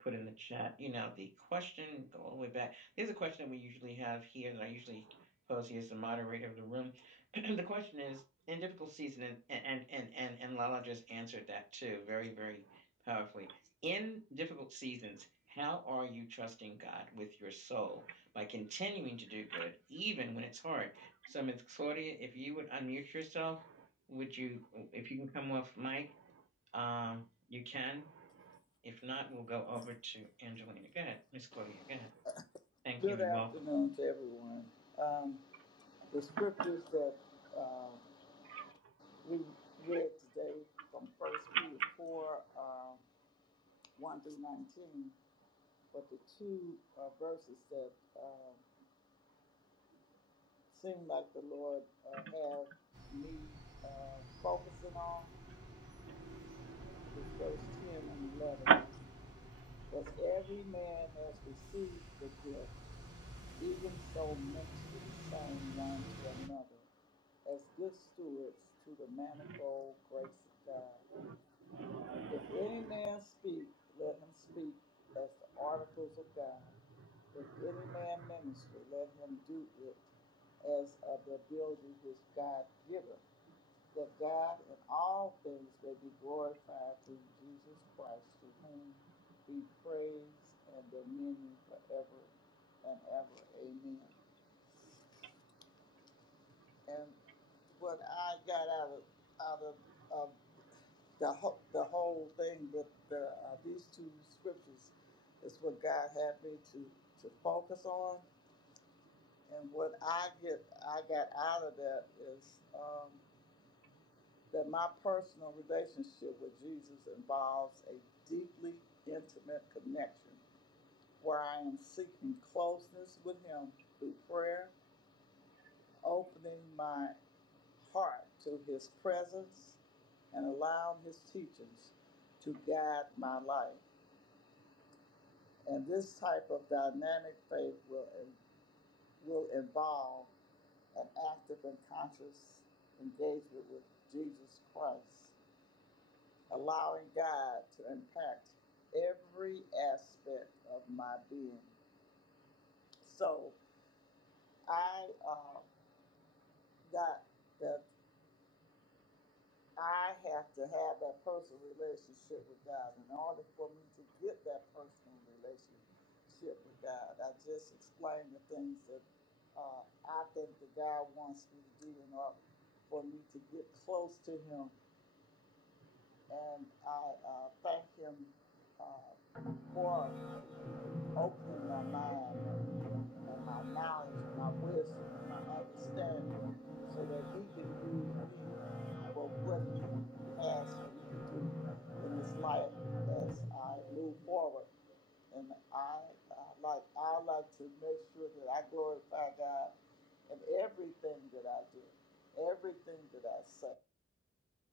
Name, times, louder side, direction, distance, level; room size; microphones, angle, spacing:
voice 1, 0.0-5.0 5.5-8.2 8.5-13.5 13.8-23.6 24.1-26.1 26.7-27.2 27.5-28.0 28.8-32.1 32.8-33.5, right 2 dB, 40° right, 0.9 m, -43 dB
voice 2, 31.5-32.4 33.0-38.7 39.0-40.7 40.9-41.7 42.0-43.0 44.0-45.1 45.9-47.9 48.2-48.6 50.8-52.7 53.1-55.3 57.1-58.7 59.9-62.7 63.6-66.9 67.5-68.5 68.9-70.3 70.7-71.0 72.3-74.8 75.1-76.7 77.3-80.0 80.6-83.2 83.9-89.0 89.5-90.4 90.7-92.3 92.8-94.1 94.8-95.3 96.9-97.2 97.7-99.1 99.4-99.8 100.1-100.9 101.2-104.9 105.4-108.3 109.5-113.2 114.5-124.7 125.4-125.5 125.9-127.2 127.7-130.0 130.3-138.4 139.2-140.3 140.9-142.6 143.0-145.2 146.5-148.4 148.9-151.7 153.1-153.5 154.7-155.7 156.8-157.2 157.6-157.8 159.8-165.8 166.3-167.7 168.0-169.0 169.5-172.3 172.9-174.7 176.3-178.3 178.8-179.2 179.7-180.2 181.1-182.7 183.2-186.4 186.9-188.6 189.1-189.9 190.4-191.5 192.0-192.7 193.1-194.7 195.3-199.7 200.2-201.9 202.3-203.7, left 3 dB, 20° left, 0.3 m, -43 dB
voice 3, 41.2-41.9 56.0-58.1 58.7-58.9 59.8-60.1 62.5-62.6 69.3-69.6 70.2-70.3 70.7-70.8 71.1-71.4 71.7-73.0 75.1-75.2 75.6-75.8 77.0-77.1 77.4-78.3 78.6-78.7 185.3-185.4, right 7 dB, 90° right, 0.5 m, -40 dB
sound 1, 52.9-66.5, equal, 25° right, 1.1 m, -52 dB
sound 2, 179.3-194.4 194.8-194.9, equal, 5° left, 0.9 m, -44 dB
4.3 x 2.9 x 3.1 m
head